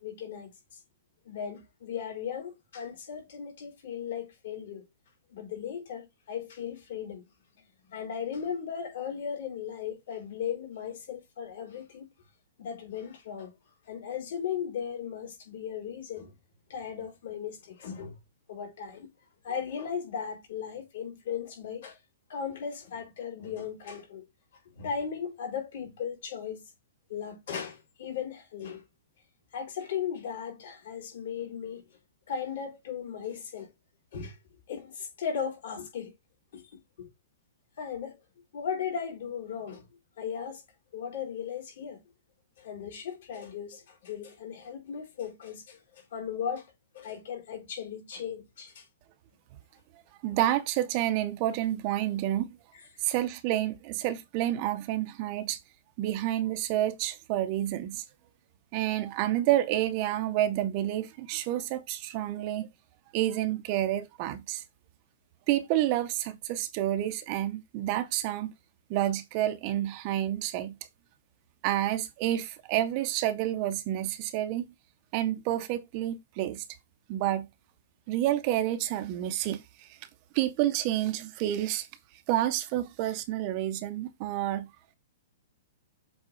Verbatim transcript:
we can access. When we are young, uncertainty feels like failure, but the later I feel freedom. And I remember earlier in life I blamed myself for everything that went wrong and assuming there must be a reason, tired of my mistakes. Over time, I realized that life influenced by countless factors beyond control. Timing, other people choice, luck, even health. Accepting that has made me kinder to myself instead of asking, and what did I do wrong? I ask what I realize here. And the shift reduce guilt and help me focus on what I can actually change. That's such an important point, you know. Self blame self blame often hides behind the search for reasons. And another area where the belief shows up strongly is in career paths. People love success stories and that sound logical in hindsight, as if every struggle was necessary and perfectly placed. But real careers are messy. People change fields, pause for personal reason, or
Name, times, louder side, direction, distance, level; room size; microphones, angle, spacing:
voice 1, 0.0-0.5 1.2-4.9 5.3-7.2 7.9-12.0 12.6-13.5 13.9-16.3 16.7-18.1 18.5-19.1 19.4-22.0 22.3-24.2 24.7-26.6 27.1-28.8 29.5-31.8 32.3-33.7 34.1-34.4 34.7-36.1 36.5-37.1 37.8-38.2 38.5-39.8 40.2-40.6 40.9-42.0 42.6-46.6 46.9-48.8, left 7 dB, 60° left, 4.4 m, -37 dB
voice 2, 50.2-52.5 53.0-55.6 56.0-58.0 58.7-62.7 63.1-64.6 65.5-68.5 68.9-70.8 71.6-74.6 75.1-76.6 77.1-77.5 78.1-80.0 80.3-81.9 82.3-84.7, right 13 dB, 30° right, 0.5 m, -29 dB
7.4 x 4.1 x 3.7 m
hypercardioid pair, 170°, 0 cm